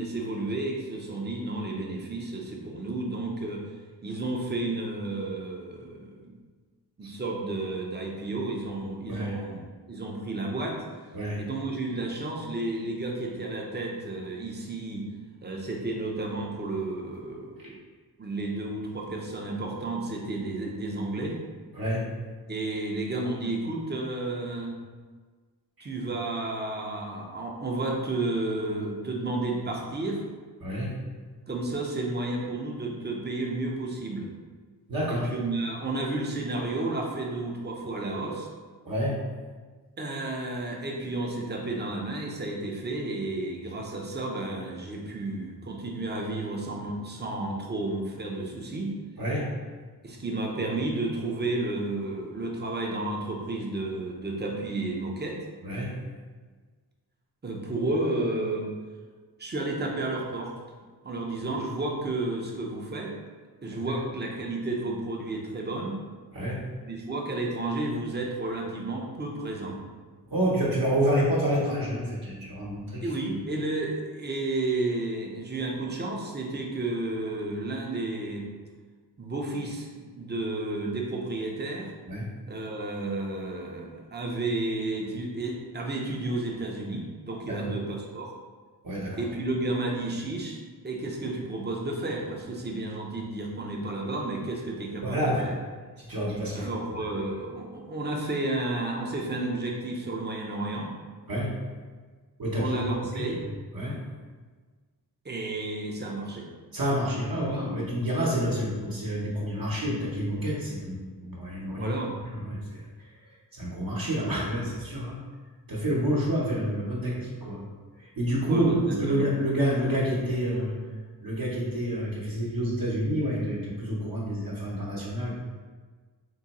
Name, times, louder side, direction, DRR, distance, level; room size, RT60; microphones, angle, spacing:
voice 1, 0.0-3.7 4.0-6.3 7.0-9.6 9.9-10.8 11.4-15.1 15.4-17.8 18.2-21.4 22.5-24.8 25.8-30.2 31.5-34.3 35.1-38.5 40.0-49.0 50.0-55.4 57.4-58.7 59.4-60.5 61.0-63.2 63.6-66.0 66.9-69.8 73.0-78.5 79.2-81.9 82.5-88.3 89.2-90.6 90.8-95.6 96.5-101.0 102.6-103.4 105.2-106.5 111.8-112.1 118.5-119.3, right 2 dB, 25° right, 0 dB, 0.6 m, -32 dB
voice 2, 21.7-22.1 25.8-25.9 30.6-31.0 34.9-35.3 38.8-39.2 49.2-49.5 55.6-56.0 63.9-64.0 66.3-66.6 70.3-73.1 82.1-82.3 87.5-87.7 88.8-89.3 95.0-95.5 96.0-96.7 101.3-101.6 102.4-102.8 103.1-103.5 103.7-104.0 106.7-111.9 112.2-113.1 113.5-115.2 115.7-117.6 118.0-120.8 121.2-125.4, equal, 60° right, -5 dB, 0.9 m, -28 dB
3.7 x 2.2 x 4.0 m, 1.5 s
wide cardioid pair, 115°, 40 cm